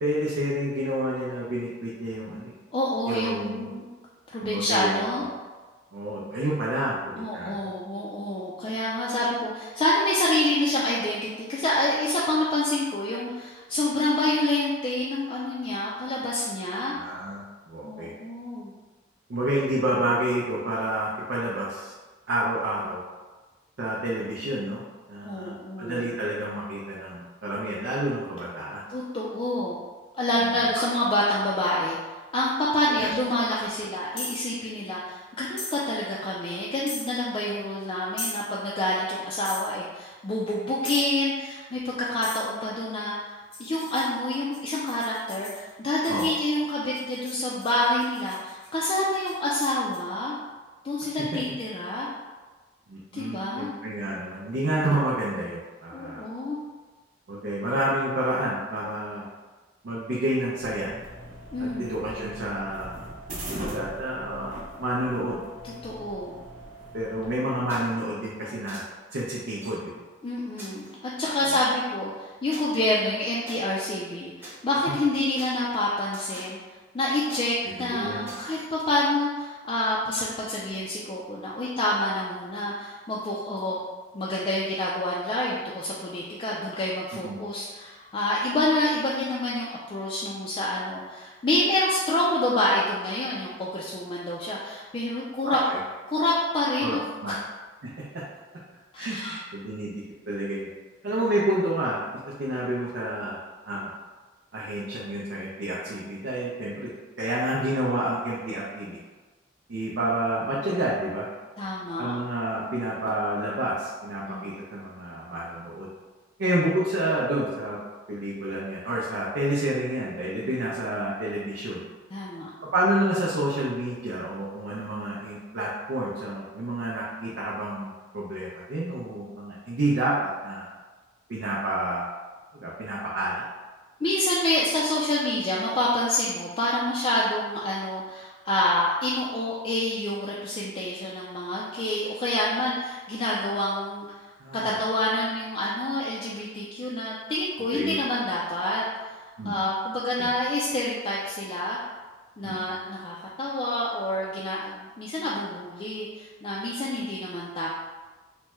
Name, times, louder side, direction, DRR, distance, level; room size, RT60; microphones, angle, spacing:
voice 1, 0.0-2.5 3.1-3.7 4.4-5.2 5.9-7.7 16.9-18.1 19.3-21.9 22.3-23.0 23.8-24.8 25.1-28.8 32.9-33.1 46.1-46.3 51.3-51.4 52.9-56.2 57.3-59.2 59.8-60.9 61.6-62.9 63.6-65.4 66.9-68.8 69.1-69.9 77.7-78.3 87.1-87.4 95.5-95.8 96.8-97.3 97.8-97.9 99.0-99.9 100.3-100.7 101.0-102.0 102.4-103.4 103.7-103.9 104.5-106.9 107.2-109.0 109.7-111.2 112.0-115.9 116.4-117.8 118.1-121.8 122.7-130.7 131.3-132.0 132.6-133.4 144.4-144.8 147.7-147.9 149.4-149.6 150.2-150.3 152.4-152.7, right 1 dB, 90° right, -5 dB, 0.5 m, -29 dB
voice 2, 2.7-3.9 4.3-5.2 7.1-16.9 17.8-18.7 25.2-26.1 28.9-29.8 30.2-50.4 50.8-52.1 53.1-53.7 55.9-56.6 61.5-61.9 65.6-66.4 70.2-76.6 76.9-83.8 84.1-95.6 96.1-97.0 97.3-97.4 98.9-99.4 102.5-102.7 111.6-112.2 114.2-114.6 120.4-120.6 122.1-122.5 134.0-148.9 149.5-151.8 152.4-157.7, left 1 dB, 30° left, -5 dB, 0.3 m, -27 dB
sound 1, 34.2-34.4 35.6-35.8 36.9-37.1 38.2-38.4 39.4-39.7 40.8-41.1 42.2-42.5 43.5-46.4 46.9-50.0, left 2 dB, 90° left, 1.1 m, -37 dB
sound 2, 60.6-67.4, right 1 dB, 45° right, 0.7 m, -40 dB
sound 3, 67.7-68.0 68.7-68.8 69.6-69.7 70.6-71.7 72.5-72.6 73.5-73.6 74.4-74.6 75.4-75.6 76.1-76.5 77.3-77.5 78.3-78.7, right 1 dB, 15° right, 0.8 m, -44 dB
3.4 x 2.1 x 3.0 m, 1.3 s
head